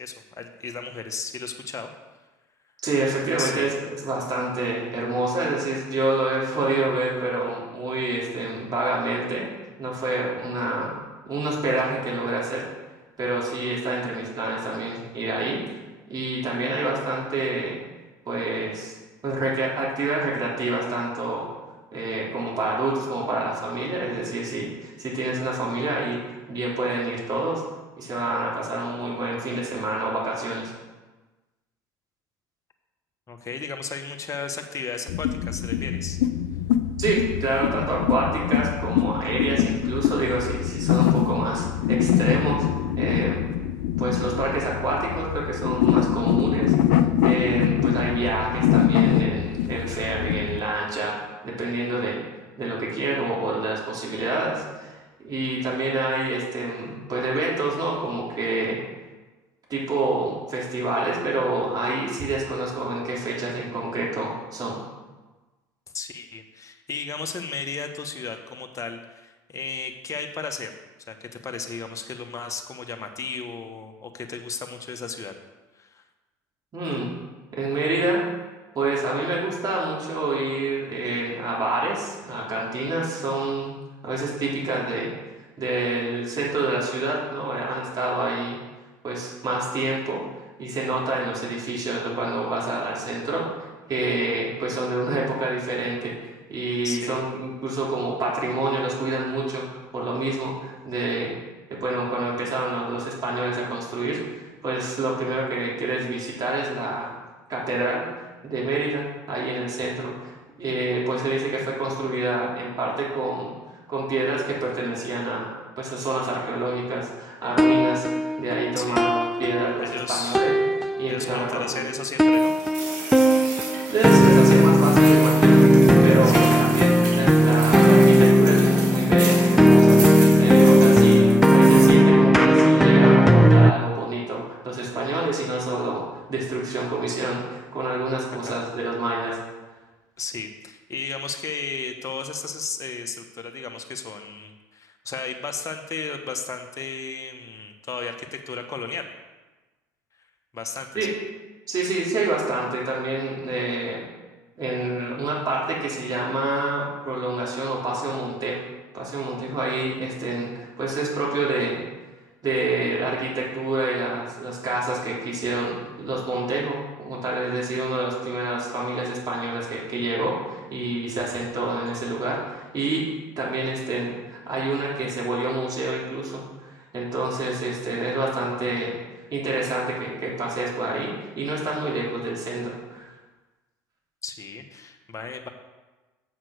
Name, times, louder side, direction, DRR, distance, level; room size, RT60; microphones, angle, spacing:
voice 1, 0.0-1.9 3.4-3.7 33.3-36.2 65.9-70.7 71.1-75.3 75.7-76.0 96.8-97.2 118.8-119.1 119.8-120.4 121.1-122.5 126.2-126.7 138.3-138.5 140.2-149.1 150.5-151.2 184.2-185.5, left 5 dB, 35° left, 5 dB, 1.3 m, -34 dB
voice 2, 2.8-9.4 9.8-11.0 11.3-12.6 13.2-15.6 16.1-17.8 18.3-18.9 19.2-21.5 21.9-27.6 28.0-30.7 37.0-42.7 43.0-43.4 44.0-52.2 52.6-55.0 55.2-58.8 59.7-64.8 76.7-77.1 77.5-78.2 78.8-83.7 84.0-85.1 85.6-88.6 89.0-90.2 90.6-101.3 101.7-107.1 107.5-110.3 110.6-120.6 121.0-121.9 123.9-125.7 126.0-136.0 136.3-139.4 151.0-151.1 151.7-154.0 154.6-158.6 158.9-161.8 162.4-173.1 173.4-178.9 179.3-183.1, right 2 dB, 40° right, -4 dB, 3.3 m, -27 dB
sound 1, 35.1-50.6, left 11 dB, 80° left, 0.5 m, -23 dB
sound 2, 117.5-120.0 120.3-121.4 122.2-133.7, equal, ahead, 0.5 m, -16 dB
sound 3, 122.3-131.9, right 4 dB, 85° right, 1.7 m, -33 dB
8.0 x 5.9 x 6.5 m, 1.2 s
hypercardioid pair, 65°, 10 cm